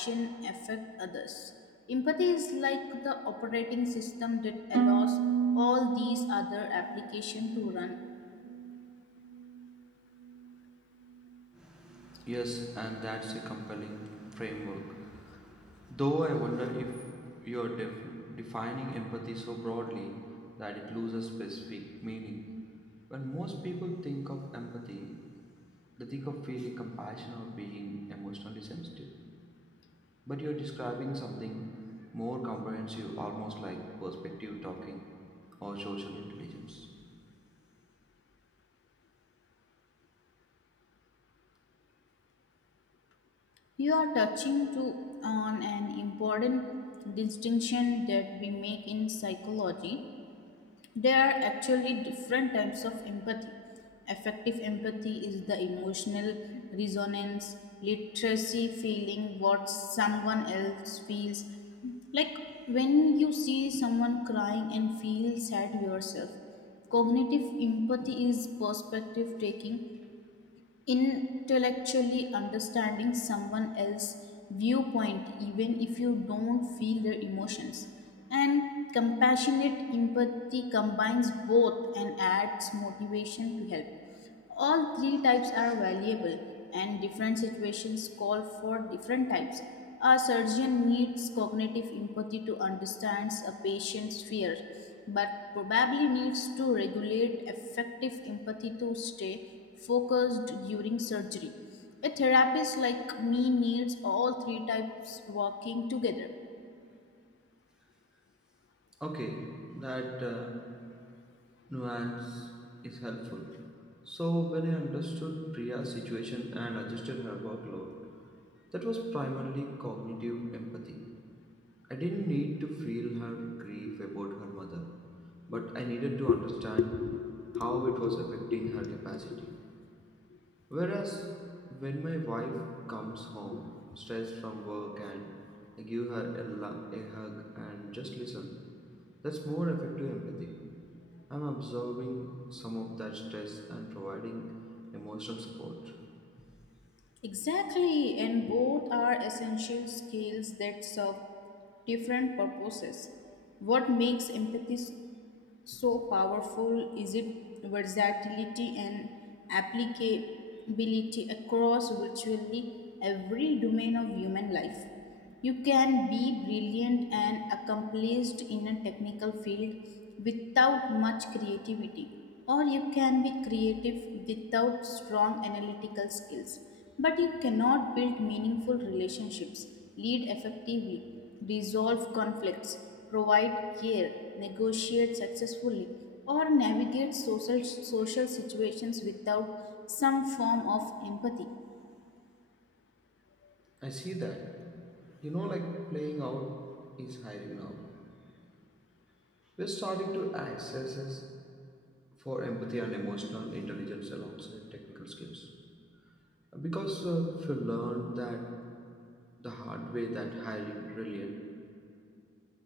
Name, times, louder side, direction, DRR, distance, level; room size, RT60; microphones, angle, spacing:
voice 1, 0.0-1.5 1.9-5.2 5.5-8.0 43.8-46.6 47.1-50.0 51.0-53.5 54.1-57.5 57.8-61.4 61.8-62.4 62.7-66.3 66.9-69.8 70.9-71.2 71.5-74.1 74.5-77.8 78.3-83.8 84.5-86.4 86.7-89.6 90.0-94.6 95.1-99.4 99.9-101.5 102.0-106.3 125.5-125.6 126.3-126.4 126.8-128.2 128.5-128.9 129.4-129.5 147.2-151.2 151.9-153.1 153.6-154.9 155.7-157.3 157.6-159.1 159.5-160.3 160.7-162.7 163.0-164.8 165.4-169.7 170.2-172.1 172.5-176.6 177.0-179.6 180.0-181.0 181.4-182.8 183.1-185.9 186.3-189.5 189.9-191.5, left 5 dB, 60° left, 10 dB, 0.3 m, -30 dB
Harp, 4.7-8.8 9.1-9.7 10.2-10.5, right 7 dB, 60° right, 0.4 m, -32 dB
voice 2, 11.5-17.0 17.4-20.2 20.6-22.5 23.1-25.2 26.0-29.1 30.3-31.7 32.1-35.1 35.6-36.9 109.0-110.6 111.7-112.5 112.8-113.5 114.1-117.9 118.7-121.0 121.9-124.9 125.5-126.9 127.5-129.6 130.7-131.3 131.7-132.6 132.9-135.3 135.8-138.6 139.2-140.6 141.3-144.5 144.9-145.9 193.8-194.4 195.2-196.5 197.0-197.9 199.6-201.2 202.2-205.5 206.5-208.5 209.4-211.3, equal, 5° right, 1 dB, 0.8 m, -37 dB
9.1 x 6.2 x 6.4 m, 2.5 s
head